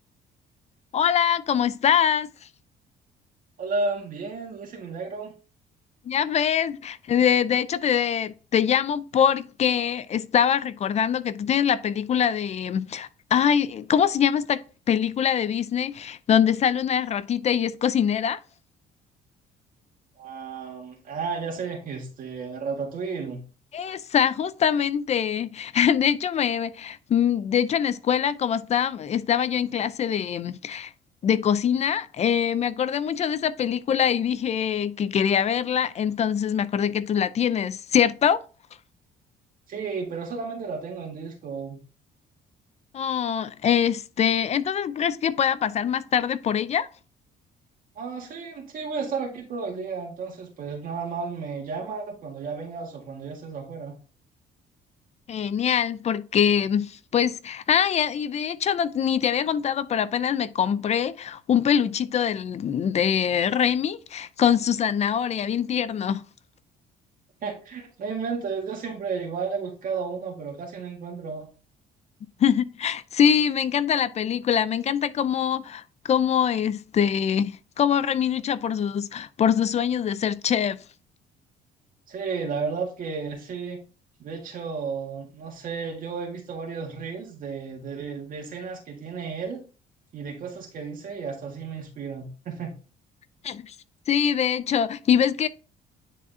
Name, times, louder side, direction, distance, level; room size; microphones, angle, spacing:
voice 1, 0.9-2.3 6.1-14.6 14.9-18.4 23.7-30.9 31.2-38.4 42.9-46.9 55.3-66.2 72.4-80.8 93.4-93.7 94.1-95.5, left 8 dB, 40° left, 0.5 m, -23 dB
voice 2, 3.6-5.3 20.2-23.4 39.7-41.8 48.0-54.0 67.4-71.5 82.1-83.8 84.2-89.6 90.1-92.8, right 5 dB, 55° right, 1.8 m, -33 dB
10.0 x 4.1 x 2.8 m
cardioid pair, 110°, 17 cm